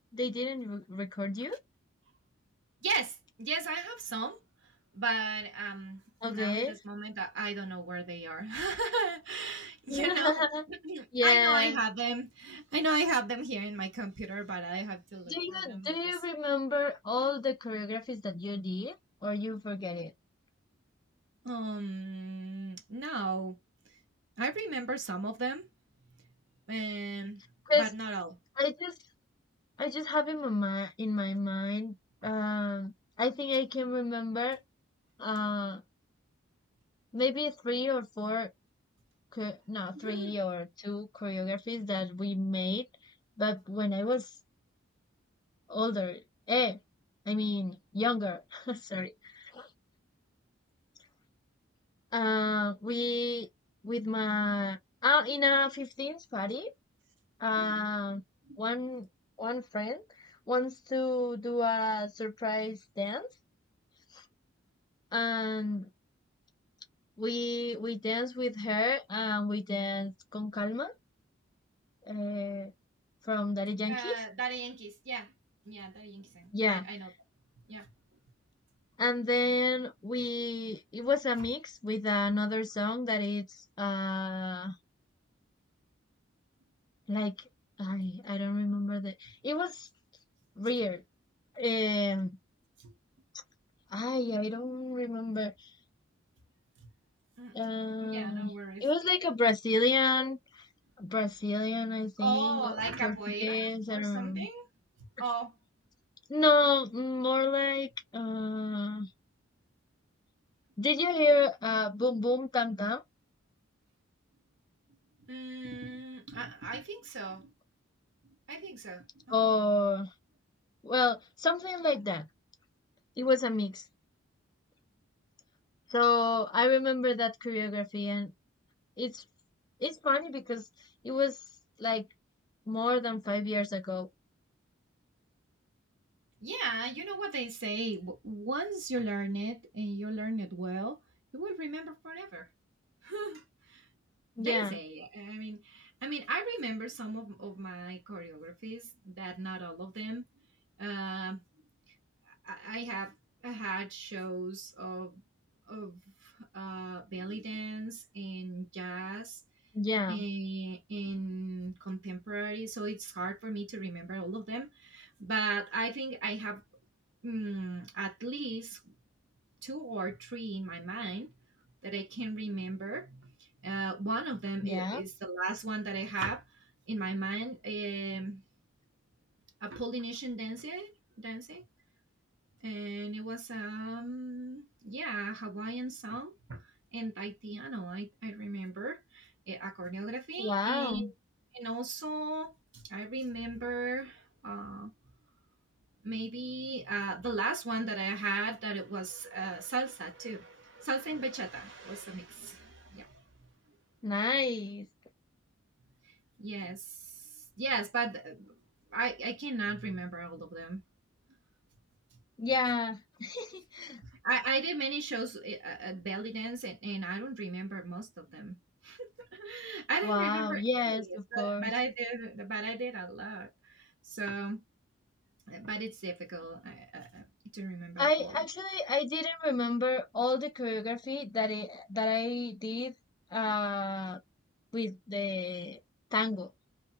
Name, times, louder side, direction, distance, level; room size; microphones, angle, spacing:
voice 1, 0.0-1.6 6.2-6.8 9.9-10.6 11.1-11.8 15.3-18.9 19.2-20.1 27.7-27.8 28.6-28.9 29.8-31.9 32.2-34.6 35.2-35.8 37.1-38.5 39.3-42.8 43.4-44.3 45.7-46.2 46.5-46.8 47.3-49.7 52.1-53.5 53.8-56.7 57.4-58.2 58.6-59.1 59.4-63.3 64.1-64.2 65.1-65.9 67.2-70.9 72.0-72.7 73.3-74.2 76.5-76.9 79.0-84.7 87.1-87.3 87.8-89.9 90.6-91.0 91.6-92.3 93.9-95.7 97.5-98.5 98.8-100.7 101.0-102.7 103.0-104.5 106.3-109.1 110.8-113.0 119.3-120.1 120.8-122.3 123.2-123.8 125.9-128.3 129.0-129.2 129.8-130.6 131.0-131.4 131.8-132.1 132.7-134.1 144.4-144.8 159.7-160.2 174.6-175.0 190.4-191.1 204.0-204.9 212.4-214.0 220.0-221.7 228.0-232.9 233.3-234.2 234.7-235.8 236.1-236.5, left 3 dB, 20° left, 0.3 m, -31 dB
voice 2, 2.8-4.4 4.9-10.4 10.7-16.0 21.4-23.6 24.4-25.7 26.7-27.4 27.8-28.4 32.2-32.3 39.9-40.4 57.5-57.9 58.5-58.6 73.9-75.3 75.7-77.1 77.7-77.9 92.8-92.9 97.4-97.6 98.0-98.8 102.2-104.7 105.2-105.5 115.3-117.5 118.5-119.4 136.4-141.0 141.3-142.5 143.0-143.4 143.7-143.8 144.4-150.2 150.8-151.4 152.3-153.1 153.4-155.2 155.7-159.4 160.1-166.6 167.2-168.8 169.6-171.3 171.8-173.3 173.6-176.4 176.9-178.4 179.6-181.6 182.6-186.6 186.9-191.1 191.5-194.9 196.0-203.1 206.4-206.9 207.6-208.5 208.9-210.8 214.2-218.6 218.8-224.6 225.5-227.3 227.5-228.4, right 3 dB, 65° right, 0.8 m, -36 dB
2.7 x 2.3 x 2.5 m
head